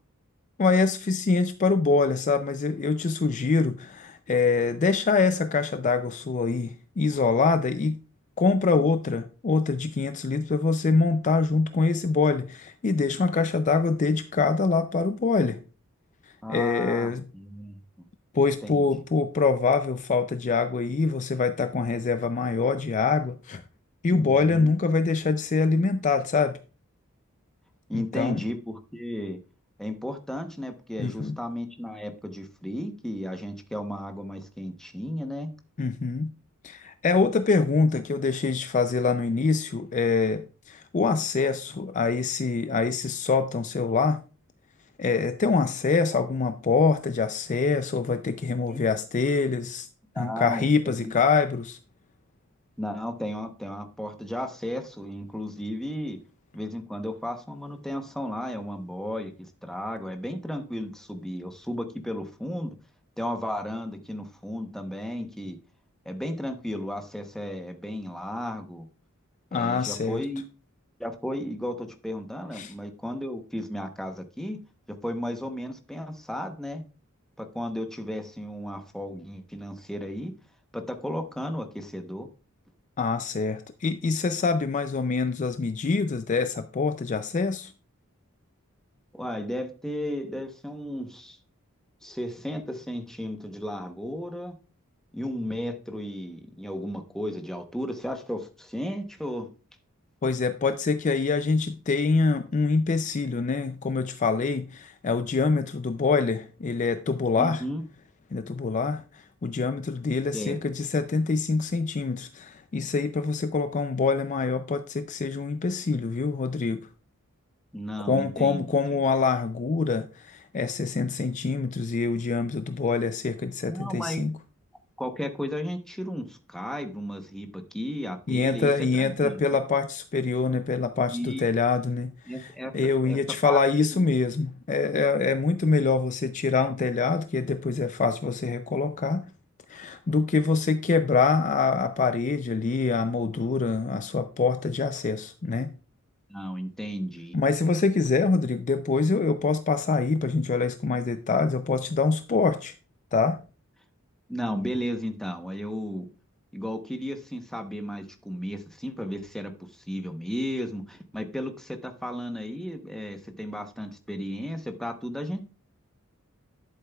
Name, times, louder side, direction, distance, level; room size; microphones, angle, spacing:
voice 1, 0.6-8.0 8.4-15.6 16.5-17.3 18.3-23.6 24.0-26.6 27.9-28.4 31.0-31.4 35.8-36.3 36.6-44.2 45.0-49.9 50.2-51.8 69.5-70.2 72.5-72.7 83.0-87.7 100.2-107.6 108.3-116.8 118.1-124.3 128.3-132.1 132.4-139.2 139.7-145.8 147.3-152.7 153.1-153.4, left 4 dB, 35° left, 0.4 m, -25 dB
voice 2, 16.4-17.8 18.6-18.9 24.1-24.7 27.9-29.4 29.8-35.5 48.7-48.8 50.1-51.2 52.8-56.2 56.5-62.8 63.2-65.6 66.1-68.9 69.5-70.4 71.0-74.6 74.9-76.8 77.4-80.3 80.7-82.3 89.1-91.4 92.0-94.6 95.1-99.5 107.4-107.9 110.3-110.6 117.7-119.0 123.6-124.2 125.0-129.4 131.1-131.4 132.3-132.7 133.0-133.2 133.4-134.0 146.3-147.4 154.3-156.0 156.5-165.5, equal, ahead, 0.9 m, -34 dB
11.5 x 7.2 x 2.3 m
head